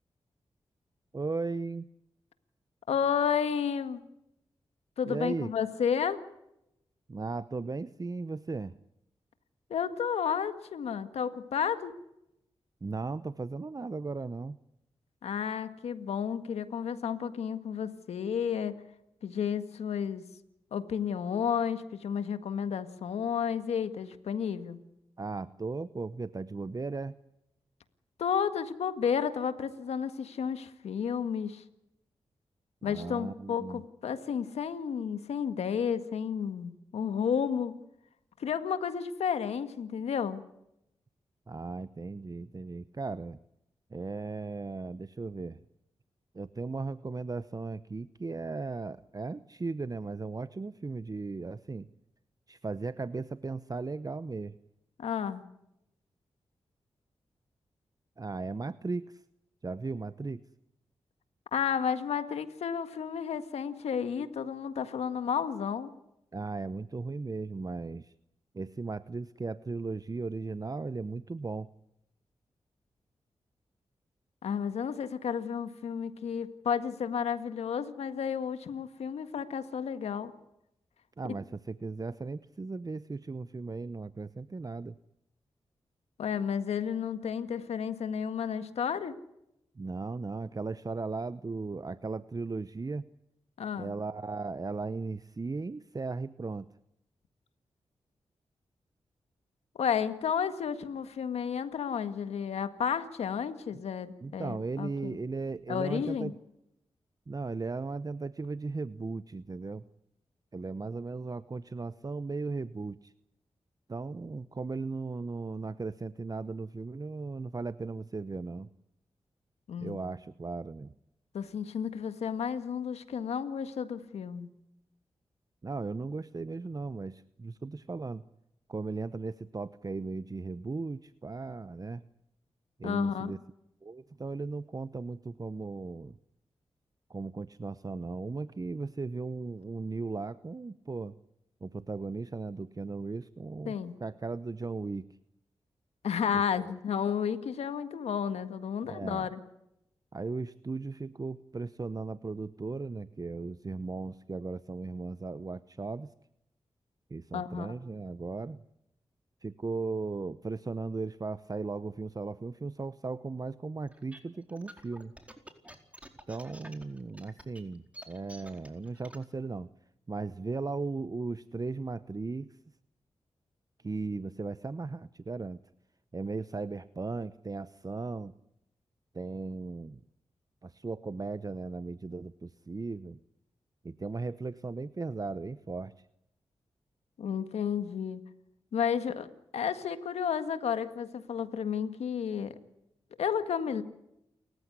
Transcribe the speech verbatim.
Oi, Oi, tudo e bem com aí? você? Ah, tô bem sim, e você? Eu tô ótima. Tá ocupado? Não, tô fazendo nada agora não. Ah, que bom. Queria conversar um pouquinho com você, pedir suas opiniões, pedir umas recomendações. E aí, tá disponível? Ah, tô, pô, porque tá de bobeira, é? Tô, tô de bobeira, tava precisando assistir uns filmes, mas tô um Ah, pouco, assim, sem, sem ideia, sem um rumo. Queria alguma coisa diferente, entendeu? ah, entendi, entendi. Cara, é, deixa eu ver. Eu tenho uma recomendação aqui que é, é antiga, né? Mas é um ótimo filme de, assim, de fazer a cabeça pensar legal mesmo. Ah. Ah, é Matrix. Já viu Matrix? Ah, mas Matrix teve um filme recente aí, todo mundo tá falando malzão. Ah, é muito ruim mesmo, mas esse Matrix, que é a trilogia original, ele é muito bom. Ah, mas eu não sei se eu quero ver um filme que pode ser maravilhoso, mas aí o último filme fracassou legal. Ah, E, mas se você quiser, você nem precisa ver esse último filme aí, não acrescenta em nada. ué, mas ele não tem interferência nenhuma na história? Não, não, aquela história lá do, aquela trilogia, Ah, ela, ela inicia e encerra e pronto. ué, então esse último filme aí entra onde? Ele é a parte? É antes? É, é, Então, é ele, o quê? ele é, É a ele é uma tentativa, origem? não, ele é uma tentativa de reboot, entendeu? Ele é mais ou menos uma continuação meio reboot. Então, como ele não, não, não acrescenta em nada no filme, não, não vale a pena você ver, não. Eu Hum, acho, claro, né? tô sentindo que você é mais um dos que não gostou do filme. Não, eu não gostei mesmo não, mas por isso que eu tô te falando. Como ele entra nesse tópico aí meio de reboot, pá, né? Ele não se Aham. decide muito, então ele não conta muito como, como continuação, não. Uma que você vê um, um Neo lá com, pô, o protagonista, né, do Keanu Reeves com, com a Sim. cara do John Wick. Ah, John Wick já é muito bom, né? Todo mundo É. adora. Aí o estúdio ficou pressionando a produtora, né, que é os irmãos que agora são irmãs Wachowski, que são trans, Aham. né, agora. Ficou pressionando eles para sair logo o filme, sair logo o filme. O filme só saiu como, mais como uma crítica do que como filme. Então, assim, é, eu não te aconselho não. Mas vê lá o- os três Matrix que você vai se amarrar, te garanto. É meio cyberpunk, tem ação, tem a sua comédia, né, na medida do possível. E tem uma reflexão bem pesada, bem forte. Entendi. Mas eu achei curioso agora que você falou pra mim que, pelo que eu me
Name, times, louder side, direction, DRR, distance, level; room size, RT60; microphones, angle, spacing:
voice 1, 1.1-1.9 5.1-5.5 7.1-8.8 12.8-14.6 25.2-27.2 32.8-33.8 41.5-43.4 43.9-45.6 46.3-51.9 52.5-54.5 58.2-59.2 59.6-60.4 66.3-68.1 68.5-71.7 81.2-85.0 89.8-93.1 93.8-96.7 104.2-106.3 107.3-109.9 110.5-113.1 113.9-118.7 119.8-120.9 125.6-128.2 128.7-132.1 132.8-133.4 133.8-136.2 137.1-141.1 141.6-145.1 146.3-146.7 148.8-149.3 150.1-156.1 157.1-158.6 159.4-165.1 166.3-169.7 170.1-172.6 173.8-175.6 176.1-178.3 179.1-180.0 180.6-183.2 183.8-185.9, right 3 dB, 35° right, 15 dB, 0.8 m, -37 dB
voice 2, 2.9-4.0 5.0-6.2 9.7-12.0 15.2-18.8 19.2-20.2 20.7-24.8 28.2-31.6 32.8-37.8 38.4-40.4 55.0-55.4 61.5-65.9 74.4-80.3 81.2-81.4 86.2-89.2 93.6-93.9 99.8-105.2 105.7-106.3 119.7-120.0 121.3-124.5 132.8-133.3 143.7-143.9 146.0-149.4 157.3-157.7 187.2-188.2 188.7-192.6 193.2-193.8, left 7 dB, 85° left, 10 dB, 1.7 m, -32 dB
sound 1, 163.9-169.2, right 1 dB, 15° right, 4.5 m, -49 dB
29.0 x 14.5 x 9.8 m, 0.84 s
cardioid pair, 45°, 10 cm